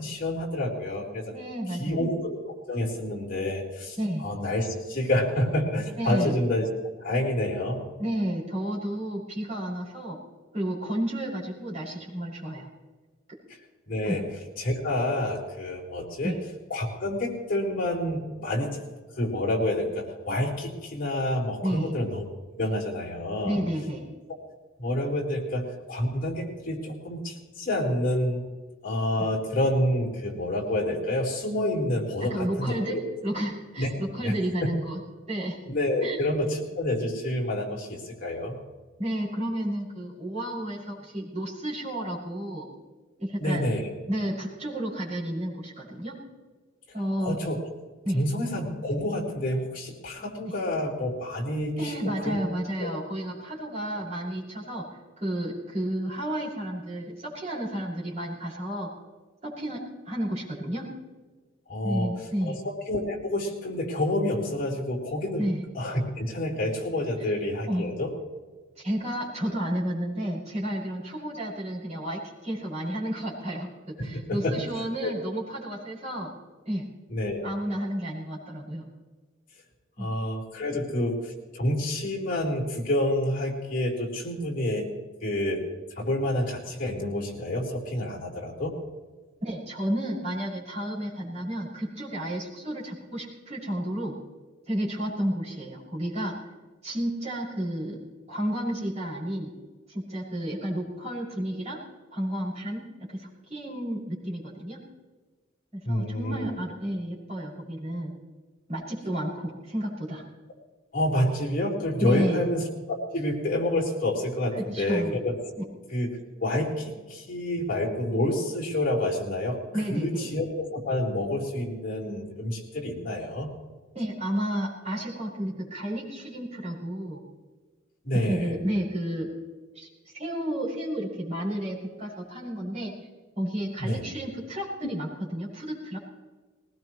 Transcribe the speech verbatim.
시원하더라고요. 그래서 음 비 오는 맞아요. 것도 걱정했었는데 네. 어 날씨가 네. 받쳐준다 해서 다행이네요. 네. 더워도 비가 안 와서 그리고 건조해 가지고 날씨 정말 좋아요. 그 네. 예. 제가 그 뭐지? 네. 관광객들만 많이 즈 그 뭐라고 해야 될까? 와이키키나 뭐 그런 네. 것들은 너무 유명하잖아요. 네네네. 뭐라고 해야 될까? 관광객들이 쪼끔 찾지 않는 어 그런 그 뭐라고 해야 될까요? 숨어 있는 보석 약간 같은 로컬들? 것들이 로컬 네. 로컬들이 가는 곳. 네. 네. 그런 거 추천해 주실 만한 곳이 있을까요? 네. 그러면은 그 오아후에서 혹시 노스쇼어라고 이렇게 약간 네네. 네 북쪽으로 가면 있는 곳이거든요. 어 어 저 네. 방송에서 한번 본 것 같은데 혹시 파도가 뭐 많이 네 치고 그런 맞아요, 맞아요. 거기가 파도가 많이 쳐서 그 그 하와이 사람들 서핑하는 사람들이 많이 가서 서핑을 하는 곳이거든요. 어. 네 어 네. 서핑을 해 보고 싶은데 경험이 없어 가지고 거기는 네. 아 괜찮을까요? 초보자들이 어. 하기에도? 제가 저도 안 해 봤는데 제가 알기로는 초보자들은 그냥 와이키키에서 많이 하는 것 같아요. 그 노스쇼어는 너무 파도가 세서 예 네. 아무나 하는 게 아닌 것 같더라고요. 음. 아 그래도 그 경치만 구경하기에도 충분히 그 가 볼 만한 가치가 있는 곳인가요? 서핑을 안 하더라도? 네. 저는 만약에 다음에 간다면 그쪽에 아예 숙소를 잡고 싶을 정도로 되게 좋았던 곳이에요. 거기가 진짜 그 관광지가 아닌 진짜 그 약간 로컬 분위기랑 관광 반 이렇게 섞인 느낌이거든요. 그래서 정말 음. 아르 예 예뻐요 거기는. 맛집도 많고 생각보다. 어 맛집이요? 그럼 네. 여행하면서 맛집이 빼먹을 수가 없을 것 같은데 그쵸. 그러면 네. 그 와이키키 말고 노스쇼라고 하셨나요? 그 네네네. 지역에서만 먹을 수 있는 음식들이 있나요? 네. 아마 아실 것 같은데 그 갈릭 슈림프라고 이렇게 그 네. 네 그 수 새우 새우 이렇게 마늘에 볶아서 파는 건데 거기에 갈릭 네. 슈림프 트럭들이 많거든요 푸드트럭.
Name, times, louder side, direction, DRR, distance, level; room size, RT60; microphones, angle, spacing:
voice 1, 0.0-1.2 1.8-2.4 2.7-6.7 7.0-7.8 13.9-14.2 14.6-16.3 16.7-18.8 19.2-22.2 22.6-23.6 24.8-28.4 28.8-33.0 33.8-33.9 34.2-34.3 35.7-38.6 43.4-43.9 47.2-47.6 48.1-52.4 52.8-52.9 61.7-62.1 62.4-65.5 65.7-68.1 74.0-75.1 77.1-77.5 80.0-84.9 85.2-85.6 86.0-88.8 105.8-106.5 110.9-115.4 115.9-116.1 116.4-119.6 119.9-123.5 128.0-128.5 133.8-134.0, left 1 dB, 45° left, -3 dB, 4.1 m, -28 dB
voice 2, 1.3-2.1 4.0-4.3 6.0-6.3 8.0-10.2 10.5-12.7 14.0-14.2 16.2-16.4 21.6-21.9 23.4-24.0 29.2-29.3 32.2-33.0 33.2-35.0 35.3-35.6 36.0-36.2 39.0-42.7 43.2-43.6 44.1-46.2 46.9-47.4 48.0-48.2 50.4-50.5 51.8-54.9 55.2-58.9 59.4-60.9 61.8-62.6 65.4-65.6 67.7-67.8 68.8-76.3 76.6-76.8 77.4-78.9 80.0-80.1 89.4-94.1 94.7-96.4 96.8-98.0 98.3-99.5 99.9-101.8 102.1-104.8 105.7-108.1 108.7-110.2 112.0-112.4 114.6-115.2 115.6-115.7 119.7-120.3 123.9-127.2 128.2-129.3 129.7-132.9 133.3-136.0, equal, 35° right, -7 dB, 6.5 m, -31 dB
20.5 x 19.5 x 3.2 m, 1.3 s
head